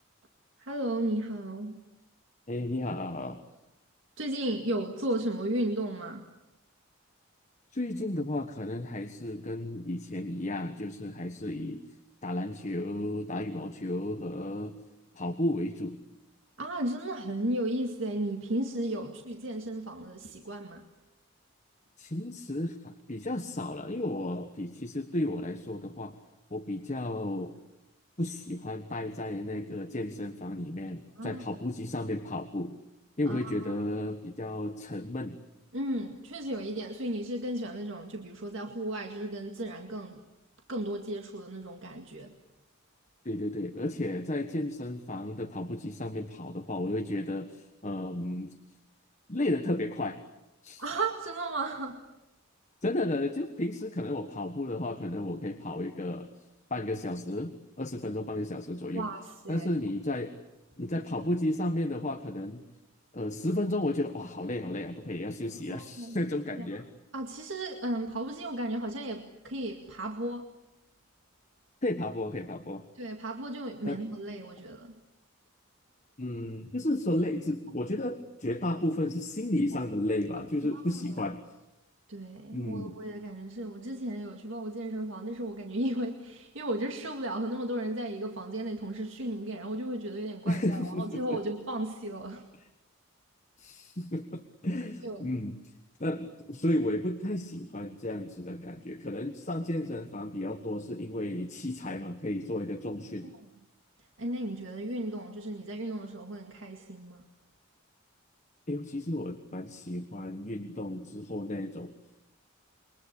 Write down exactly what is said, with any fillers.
Hello，你好，哎，你好。最近有做什么运动吗？最近的话，可能还是跟以前一样，就是还是以打篮球、打羽毛球和跑步为主。啊，真的很有意思诶，你平时有去健身房的习惯吗？其实反比较少了，因为我比其实对我来说的话，我比较不喜欢待在那个健身房里面，在跑啊步机上面跑步，因为我会觉啊，得比较沉闷。嗯，确实有一点，所以你是更喜欢那种，就比如说在户外，就是跟自然更更多接触的那种感觉。对对对，而且在健身房的跑步机上面跑的话，我会觉得，嗯，累得特别快。啊，真的吗？真的的，就平时可能我跑步的话，可能我可以跑一个半个小时、二十分钟、半个小时左右。哇塞，但是你在你在跑步机上面的话，可能呃十分钟，我觉得哇好累好累啊，不可以要休息了那种感觉。啊，其实嗯，跑步机我感觉好像也可以爬坡，可以爬坡，可以爬坡。对，爬坡就没那么呃累，我觉得。嗯，不是说累，是我觉得绝大部分是心理上的累吧，就是不喜欢。对，我我嗯，也感觉是，我之前有去报过健身房，但是我感觉因为因为我就受不了和那么多人在一个房间内同时训练，然后就会觉得有点怪怪，然后最后我就放弃了。就嗯，那所以我也不太喜欢这样子的感觉。可能上健身房比较多，是因为器材嘛，可以做一个重训。哎，那你觉得运动就是你在运动的时候会很开心吗？诶，其实我蛮喜欢运动之后那种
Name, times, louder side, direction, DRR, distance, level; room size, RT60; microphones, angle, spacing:
voice 1, 0.6-1.8 4.2-6.3 16.6-20.8 31.2-31.4 33.3-33.7 35.7-40.2 40.7-42.3 50.8-52.0 58.9-59.7 65.7-66.2 66.6-66.7 67.1-70.6 72.9-75.0 80.7-81.0 82.1-92.5 95.0-95.3 104.0-107.3, right 1 dB, 60° right, 3 dB, 2.2 m, -34 dB
voice 2, 2.5-3.4 7.7-11.8 12.2-14.8 15.1-16.0 22.0-26.2 26.5-27.6 28.2-32.8 33.2-35.4 43.2-48.6 49.3-50.2 50.6-50.8 52.8-56.3 56.7-59.1 59.5-60.3 60.8-62.6 63.1-66.9 71.8-72.8 73.8-74.0 76.2-81.4 82.5-83.0 90.5-91.4 92.6-92.7 93.6-95.7 96.0-103.3 108.7-111.9, left 1 dB, 35° left, 6 dB, 1.4 m, -33 dB
28.5 x 24.0 x 8.4 m, 0.94 s
head